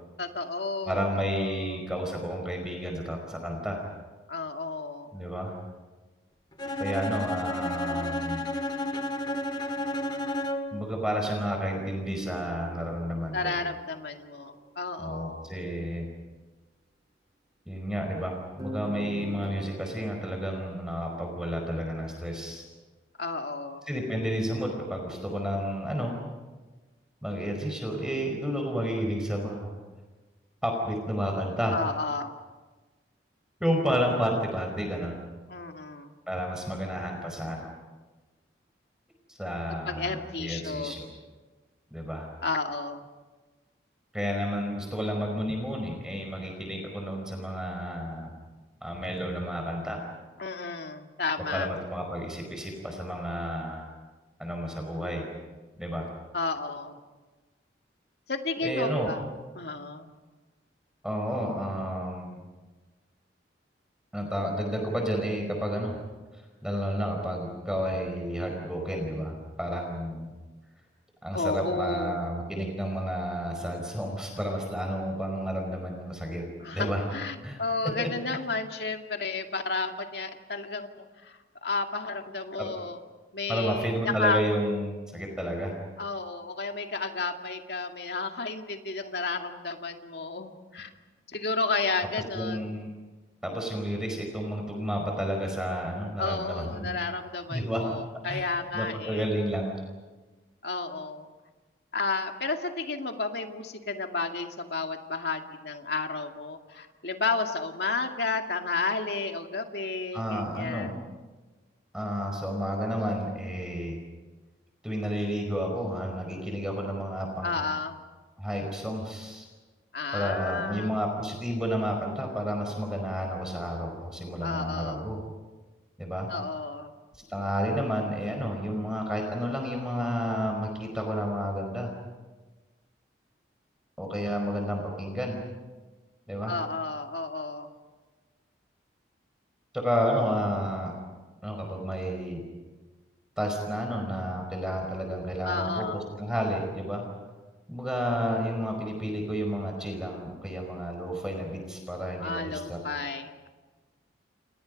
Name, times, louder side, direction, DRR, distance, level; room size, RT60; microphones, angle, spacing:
voice 1, 0.2-1.0 1.3-1.8 4.3-5.1 13.3-15.5 23.2-23.9 31.7-32.4 35.5-36.1 39.8-40.9 42.4-43.0 50.4-51.7 56.3-57.0 58.3-59.2 59.6-60.1 71.3-72.2 76.6-83.0 83.3-84.4 86.0-90.9 91.3-92.8 96.2-99.3 100.6-101.3 101.9-111.1 117.4-118.0 119.9-121.0 124.4-125.1 126.3-126.9 136.5-137.7 145.4-146.0 152.2-153.5, left 3 dB, 65° left, 4 dB, 2.2 m, -32 dB
voice 2, 0.8-3.8 5.1-5.6 6.8-8.4 10.7-13.5 15.0-16.1 17.7-22.6 23.9-26.1 27.2-29.7 30.6-31.8 33.6-35.2 36.3-37.7 39.3-41.1 41.9-42.3 44.1-48.3 48.8-50.1 51.5-53.9 54.4-55.3 55.8-56.1 58.6-59.1 61.0-62.5 64.1-66.0 66.6-70.3 71.2-76.4 76.7-77.1 77.4-77.6 78.0-78.4 82.6-82.7 83.5-85.7 92.3-92.9 93.4-96.9 97.5-97.9 98.2-99.8 110.1-110.9 111.9-114.0 114.8-117.7 118.4-119.5 120.1-125.2 126.0-126.3 127.1-131.9 134.0-135.4 136.3-136.5 139.7-140.9 141.4-142.4 143.4-147.1 147.7-152.8, equal, 5° right, 1 dB, 4.9 m, -31 dB
Bowed string instrument, 6.6-10.8, left 1 dB, 25° left, 1.9 m, -32 dB
sound 1, 11.7-14.3 18.6-20.3, right 2 dB, 25° right, 3.9 m, -42 dB
30.0 x 28.0 x 5.3 m, 1.2 s
head